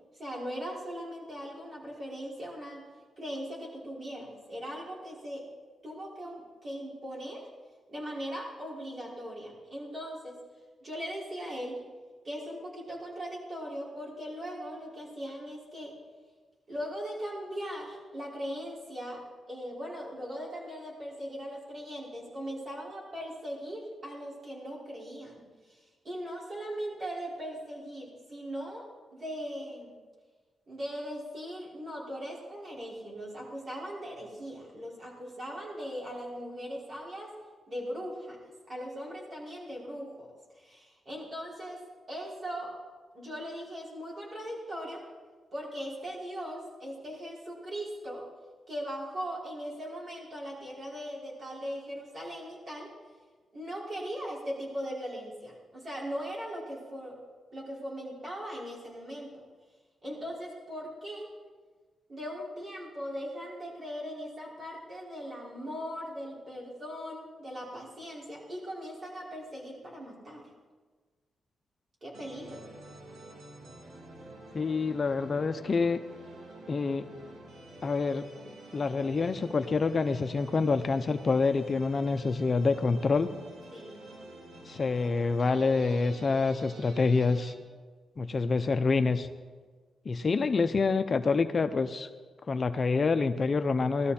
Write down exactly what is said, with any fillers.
O sea, no era solamente algo, una preferencia, una creencia que tú tuvieras. Era algo que se tuvo que, que imponer de manera obligatoria. Entonces, yo le decía a él que es un poquito contradictorio porque luego lo que hacían es que luego de cambiar la creencia, eh, bueno, luego de cambiar de perseguir a los creyentes, comenzaban a perseguir a los que no creían. Y no solamente de perseguir, sino de, de decir, no, tú eres un hereje. Los acusaban de herejía, los acusaban de, a las mujeres sabias de brujas, a los hombres también de brujos. Entonces, eso yo le dije es muy contradictorio porque este Dios, este Jesucristo que bajó en ese momento a la tierra de, de tal de Jerusalén y tal, no quería este tipo de violencia. O sea, no era lo que, for, lo que fomentaba en ese momento. Entonces, ¿por qué de un tiempo dejan de creer en esa parte del amor, del perdón, de la paciencia y comienzan a perseguir para matar? ¡Qué peligro! Sí, la verdad es que, eh, a ver, las religiones o cualquier organización cuando alcanza el poder y tiene una necesidad de control, se vale de esas estrategias muchas veces ruines. Y sí, la Iglesia Católica, pues con la caída del Imperio Romano de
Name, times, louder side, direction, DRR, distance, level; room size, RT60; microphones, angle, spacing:
voice 1, 0.2-2.9 3.2-5.4 5.8-7.4 7.9-10.4 10.8-11.8 12.2-15.9 16.7-19.2 19.5-28.9 29.1-29.9 30.7-37.3 37.7-38.4 38.7-40.3 40.6-41.8 42.1-42.8 43.1-45.0 45.5-48.3 48.7-52.9 53.5-57.2 57.5-59.4 60.0-61.3 62.1-70.4 72.0-72.7 83.7-84.2, equal, 40° right, -5 dB, 5.2 m, -39 dB
sound 1, 72.1-87.5, right 1 dB, 90° right, 2.8 m, -49 dB
voice 2, 74.5-76.0 76.7-77.0 77.8-78.2 78.7-83.3 84.7-87.5 88.2-89.3 90.1-92.1 92.5-94.1, left 4 dB, 40° left, 9 dB, 0.6 m, -27 dB
19.0 x 13.0 x 4.3 m, 1.4 s
cardioid pair, 115°, 0 cm